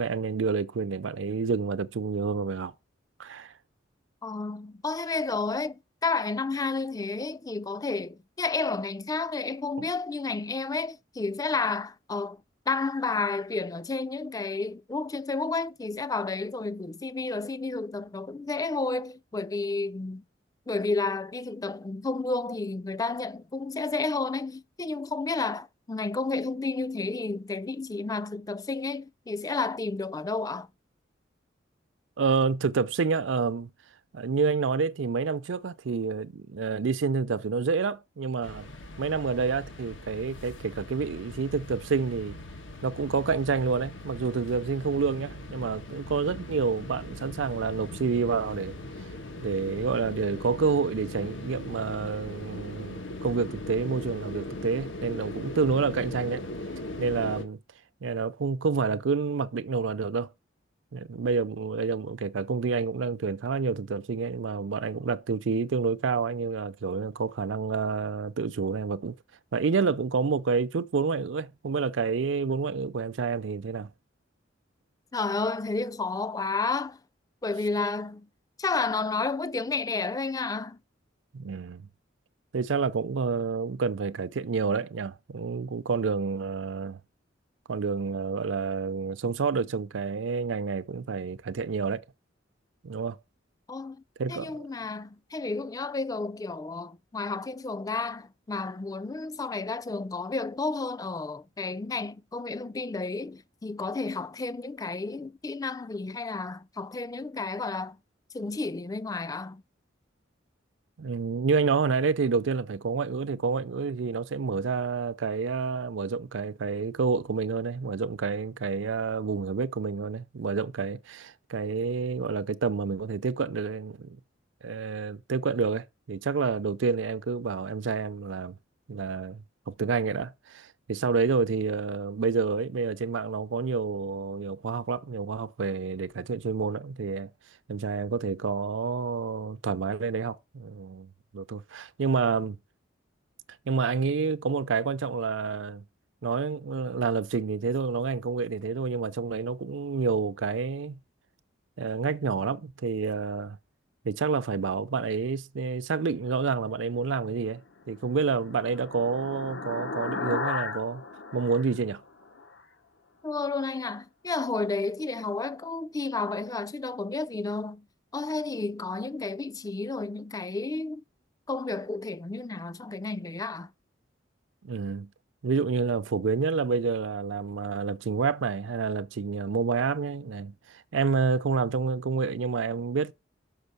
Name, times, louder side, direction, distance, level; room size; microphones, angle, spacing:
voice 1, 0.0-2.7 3.2-3.5 9.8-9.9 32.2-33.7 34.1-38.7 39.0-42.4 42.8-48.7 49.4-56.5 57.0-57.6 58.0-60.3 60.9-69.1 69.5-73.9 81.3-81.9 82.5-87.0 87.7-92.0 92.8-93.2 94.2-94.7 111.0-124.2 124.6-128.6 128.9-137.3 137.7-142.6 143.7-145.8 146.2-151.0 151.8-153.6 154.0-157.6 157.9-161.0 161.3-162.0 174.6-175.1 175.4-183.1, right 5 dB, 80° right, 0.5 m, -28 dB
voice 2, 4.2-12.4 12.7-20.2 20.7-30.7 75.1-77.0 77.4-78.3 78.6-80.8 93.7-94.0 94.3-108.0 108.3-109.6 163.2-167.8 168.1-171.0 171.5-173.7, left 3 dB, 20° left, 0.4 m, -31 dB
sound 1, 38.4-57.5, left 1 dB, 85° left, 1.4 m, -40 dB
sound 2, 157.8-162.6, left 4 dB, 70° left, 1.0 m, -35 dB
6.5 x 5.1 x 6.7 m
head